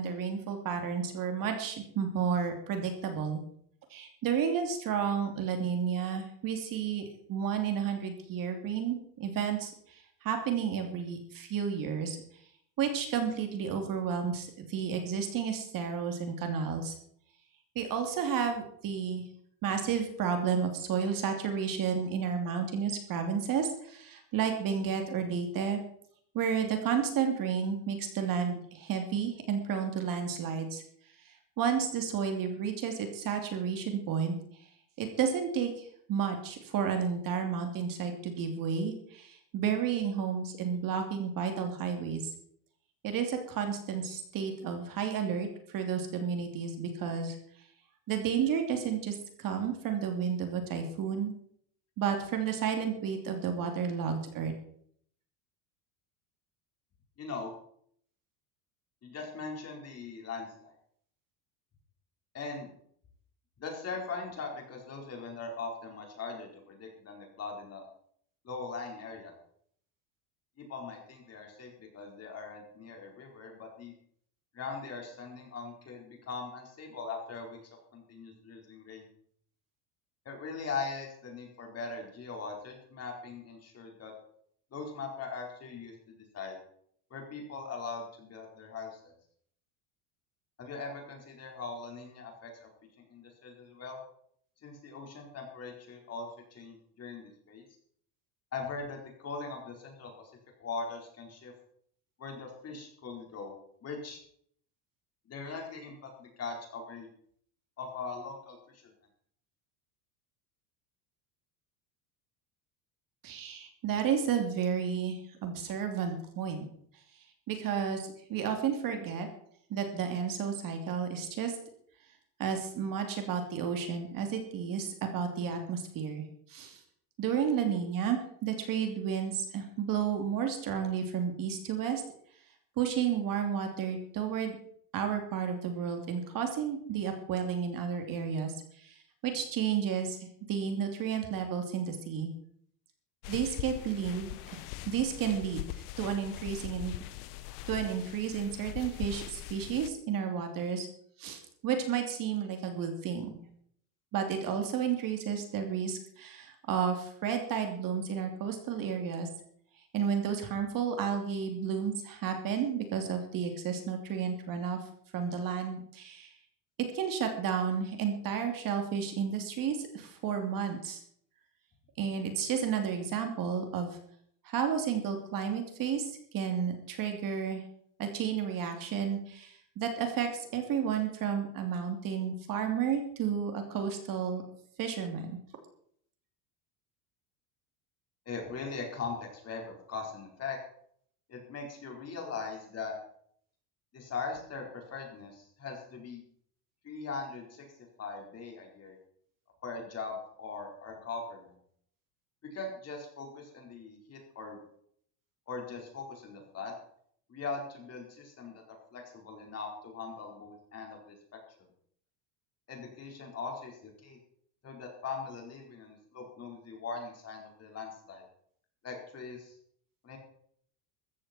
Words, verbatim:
the rainfall patterns were much more predictable. During a strong La Nina, we see one in a hundred year rain events happening every few years, which completely overwhelms the existing esteros and canals. We also have the massive problem of soil saturation in our mountainous provinces like Benguet or Leyte, where the constant rain makes the land heavy and prone to landslides. Once the soil reaches its saturation point, it doesn't take much for an entire mountainside to give way, burying homes and blocking vital highways. It is a constant state of high alert for those communities because the danger doesn't just come from the wind of a typhoon, but from the silent weight of the waterlogged earth. You know, you just mentioned the landslide. And that's terrifying thought because those events are often much harder to predict than the flood in the low-lying area. People might think they are safe because they aren't near a river, but the ground they are standing on could become unstable after weeks of continuous drizzling rain. It really highlights the need for better geohazards mapping, ensure that those maps are actually used to decide where people are allowed to build their houses. Have you ever considered how La Nina affects our fishing industries as well? Since the ocean temperature also change during this phase, I've heard that the cooling of the Central Pacific waters can shift where the fish could go, which directly impact the catch of a of a local fishermen. That is a very observant point because we often forget that the ENSO cycle is just as much about the ocean as it is about the atmosphere. During La Nina, the trade winds blow more strongly from east to west, pushing warm water toward our part of the world and causing the upwelling in other areas, which changes the nutrient levels in the sea. This can lead, this can lead to an increasing in, to an increase in certain fish species in our waters, which might seem like a good thing. But it also increases the risk of red tide blooms in our coastal areas. And when those harmful algae blooms happen because of the excess nutrient runoff from the land, it can shut down entire shellfish industries for months. And it's just another example of how a single climate phase can trigger a chain reaction that affects everyone from a mountain farmer to a coastal fisherman. It really a complex web of cause and effect. It makes you realize that disaster preparedness has to be three hundred sixty-five day a year for a job or our government. We can't just focus on the heat or or just focus on the flood. We have to build systems that are flexible enough to handle both ends of the spectrum. Education also is the key, so that family living on the slope knows the warning signs of the landslide, like trees,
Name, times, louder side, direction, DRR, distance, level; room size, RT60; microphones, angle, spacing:
voice 1, 0.0-3.4 3.9-7.0 7.3-12.2 12.8-16.9 17.7-19.3 19.6-25.8 26.3-30.8 31.6-34.4 35.0-42.2 43.0-47.4 48.1-51.3 52.0-54.5 113.2-116.6 117.5-119.3 119.7-121.6 122.4-126.2 126.5-126.8 127.2-132.0 132.8-134.6 134.9-138.9 139.2-142.3 143.3-145.7 146.0-146.9 147.7-150.9 151.2-153.3 154.1-159.3 159.9-164.8 165.1-166.3 166.9-171.0 172.0-174.0 174.4-177.6 178.0-184.4 184.8-185.4, right 7 dB, 45° right, 5 dB, 3.1 m, -32 dB
voice 2, 57.2-57.5 59.0-60.7 62.3-62.7 63.6-67.9 68.4-69.3 70.6-73.9 74.5-77.6 77.9-79.1 80.2-84.1 84.7-86.6 87.1-89.1 90.6-92.7 93.0-94.0 94.6-97.6 98.5-100.3 100.6-101.5 102.2-104.2 105.3-107.1 107.8-108.9 188.3-190.6 191.3-193.0 193.9-196.2 196.8-197.7 198.0-199.0 199.6-201.5 202.5-204.6 205.5-206.7 207.3-211.4 212.7-214.2 214.6-218.2 218.8-219.6 220.0-220.2, left 4 dB, 30° left, 1 dB, 4.6 m, -40 dB
sound 1, 143.2-149.9, left 15 dB, 85° left, 1.1 m, -41 dB
14.5 x 14.0 x 4.5 m, 0.63 s
supercardioid pair, 130°, 45 cm